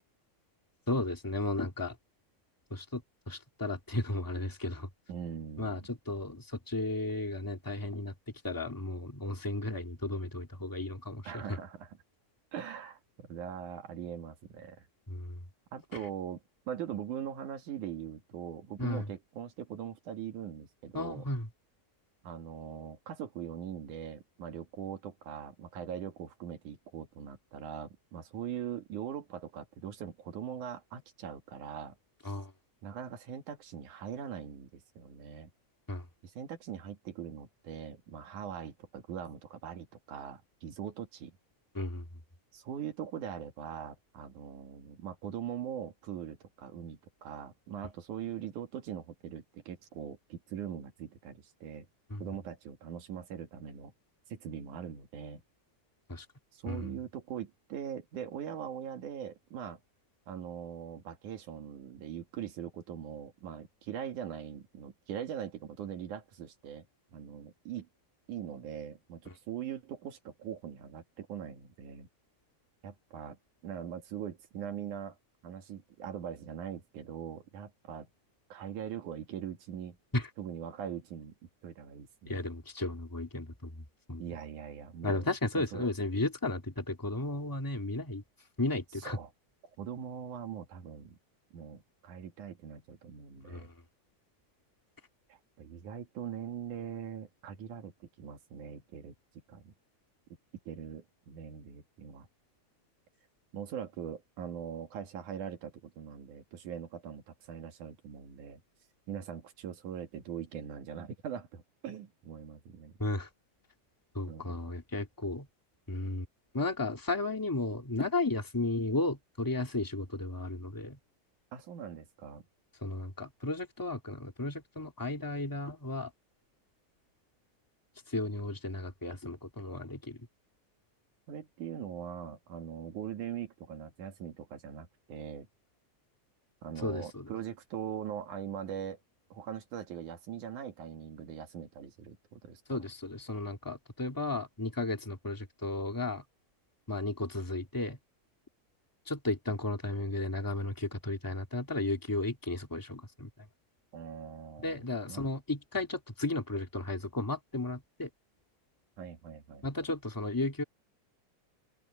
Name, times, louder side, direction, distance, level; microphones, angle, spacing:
voice 1, 0.9-1.9 2.7-3.0 3.3-4.9 5.6-8.1 8.4-11.6 15.1-15.4 18.8-19.1 20.9-21.5 32.2-32.5 35.9-36.1 41.7-42.0 52.1-52.2 56.1-56.3 56.7-56.9 80.1-80.3 82.3-84.2 85.0-88.2 88.6-89.2 93.5-93.7 113.0-113.3 114.1-115.5 115.9-116.3 116.5-121.0 122.8-126.1 128.1-130.2 136.8-137.3 142.7-146.2 146.9-148.0 149.1-153.3 154.6-158.1 159.6-160.6, left 2 dB, 5° left, 2.1 m, -34 dB
voice 2, 5.1-5.9 11.2-12.0 12.5-14.9 15.7-21.2 22.2-31.9 32.8-35.5 36.2-41.3 42.5-51.9 52.2-53.9 54.3-55.4 56.5-59.8 60.3-66.8 67.1-67.9 68.3-72.1 72.8-73.4 73.6-75.2 75.4-78.1 78.5-80.0 80.4-81.3 81.6-82.4 84.2-85.3 85.5-85.9 89.0-89.3 89.8-91.2 91.5-93.7 95.3-99.1 99.5-99.7 100.7-102.3 103.5-108.6 109.1-112.9 114.3-114.6 121.5-122.4 131.3-135.5 136.6-139.0 139.3-142.6 153.9-155.2 159.0-159.6, right 9 dB, 85° right, 3.4 m, -41 dB
omnidirectional pair, 3.4 m